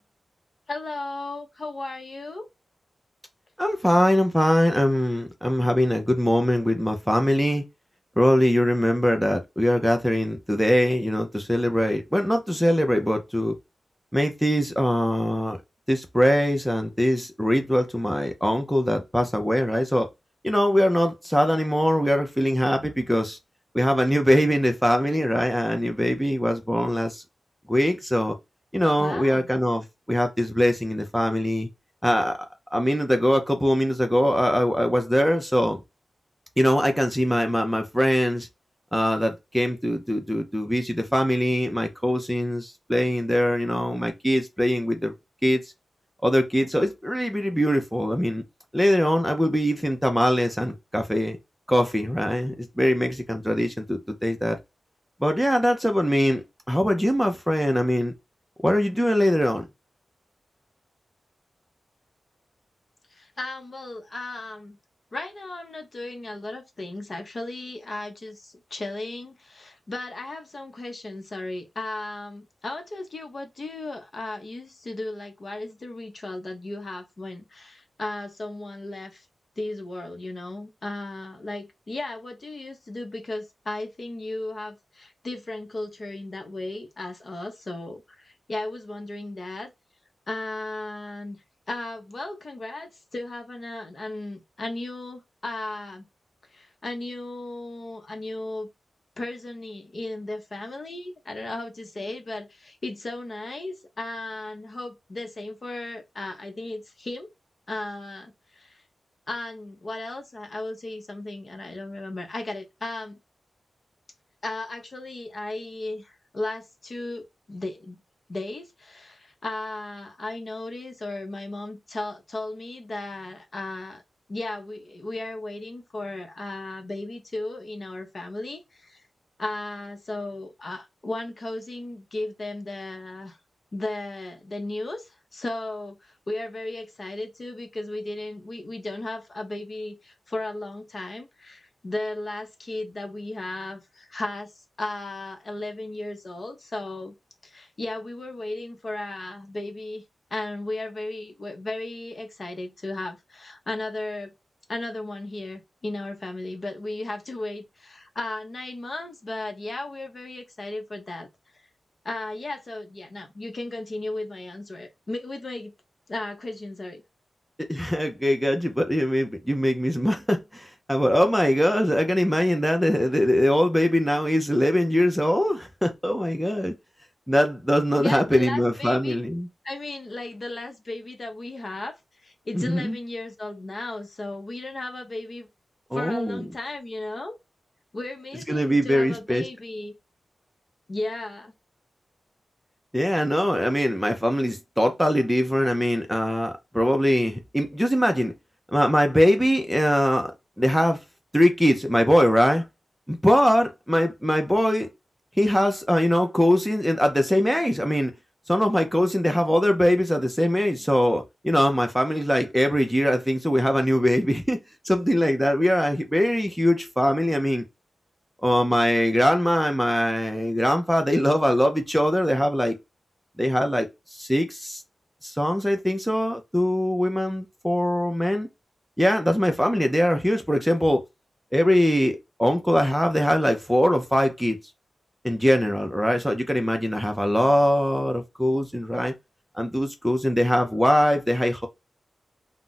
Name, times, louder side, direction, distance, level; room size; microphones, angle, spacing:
voice 1, 0.7-2.4 29.0-29.5 63.1-64.8 65.1-79.3 79.6-89.7 90.3-96.1 96.5-98.7 99.2-107.3 107.7-108.8 109.3-113.2 114.4-118.0 118.3-124.0 124.3-129.0 129.4-133.4 133.7-144.5 144.8-147.1 147.4-150.0 150.3-154.3 154.7-161.3 162.0-165.7 166.1-167.0 178.0-179.2 179.6-185.5 185.9-187.3 187.9-189.9 190.9-191.5, left 2 dB, 45° left, 0.7 m, -35 dB
voice 2, 3.6-7.6 8.2-13.5 14.1-15.6 15.9-20.1 20.4-23.4 23.7-27.2 27.7-28.3 28.7-31.7 32.0-32.4 32.7-35.8 36.6-38.5 38.9-45.1 45.4-45.6 46.2-48.4 48.7-51.4 51.7-54.6 55.2-58.1 58.6-59.7 167.7-176.7 177.3-179.5 182.5-183.0 185.9-186.4 188.5-189.4 192.9-198.3 198.7-200.3 200.6-201.0 201.3-202.6 203.1-204.9 205.4-208.1 208.5-214.6 214.8-217.6 218.4-222.8 223.4-224.8 225.2-228.5 229.0-231.0 231.5-234.6 235.2-239.1 239.6-241.7, equal, ahead, 0.5 m, -22 dB
2.4 x 2.1 x 3.8 m
wide cardioid pair, 100°, 0 cm